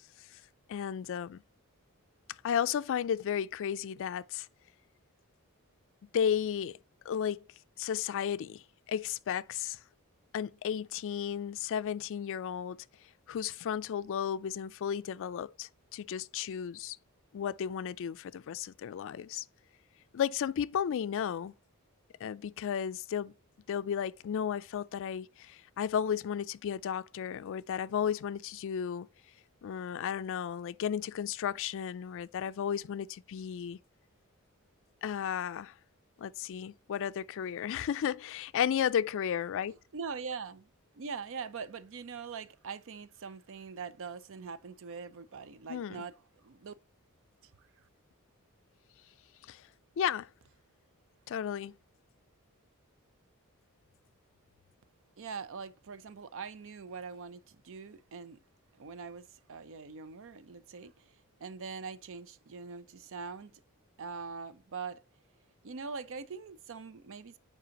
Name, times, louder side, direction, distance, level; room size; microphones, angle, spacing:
voice 1, 0.7-1.4 2.4-4.5 6.1-6.8 7.0-7.4 7.8-9.8 10.3-12.8 13.3-17.0 17.3-19.4 20.1-21.5 22.2-23.3 23.7-29.1 29.6-33.8 35.0-35.7 36.2-39.7 45.7-46.0 49.4-49.7 50.0-50.3 51.3-51.7, left 8 dB, 60° left, 0.3 m, -34 dB
voice 2, 39.6-40.7 40.9-46.7 47.6-47.7 55.2-58.4 58.7-63.6 64.0-65.0 65.6-67.4, right 5 dB, 65° right, 0.5 m, -43 dB
7.6 x 4.7 x 2.9 m
head